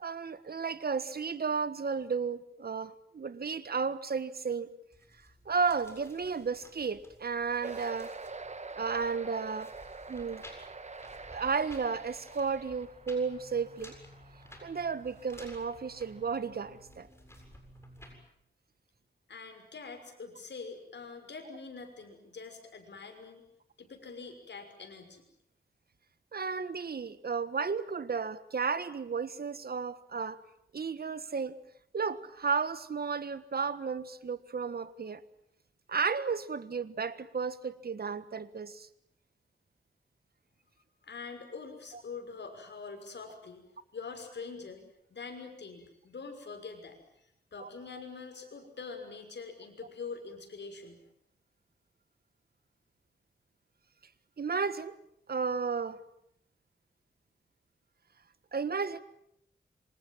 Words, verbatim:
Um, like uh, street dogs will do, uh, would wait outside saying, "Oh, give me a biscuit, and uh, and uh, hmm, I'll uh, escort you home safely." And they would become an official bodyguards then. And cats would say, uh, get me nothing, just admire me. Typically, cat energy. And the uh, wind could uh, carry the voices of uh, eagles saying, "Look how small your problems look from up here." Animals would give better perspective than therapists. And wolves would ho- howl softly, you're stranger than you think. Don't forget that. Talking animals would turn nature into pure inspiration. Imagine, uh, imagine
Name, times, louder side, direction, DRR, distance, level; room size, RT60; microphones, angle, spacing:
voice 1, 0.0-4.7 5.4-8.1 8.8-9.7 10.1-10.4 11.3-13.9 14.6-17.1 26.3-30.4 30.7-31.6 31.9-35.2 35.9-38.9 47.6-48.0 54.4-55.0 55.3-56.0 58.5-59.0, right 5 dB, 60° right, 14 dB, 1.5 m, -33 dB
sound 1, 4.9-18.2, left 1 dB, 15° left, 7.4 m, -55 dB
sound 2, 7.6-16.8, right 3 dB, 40° right, 1.5 m, -47 dB
voice 2, 19.3-23.4 23.8-25.2 41.0-43.6 43.9-44.8 45.1-47.0 47.5-51.0, left 4 dB, 80° left, 5 dB, 6.1 m, -44 dB
27.5 x 25.0 x 7.5 m, 0.74 s
wide cardioid pair, 85°, 18 cm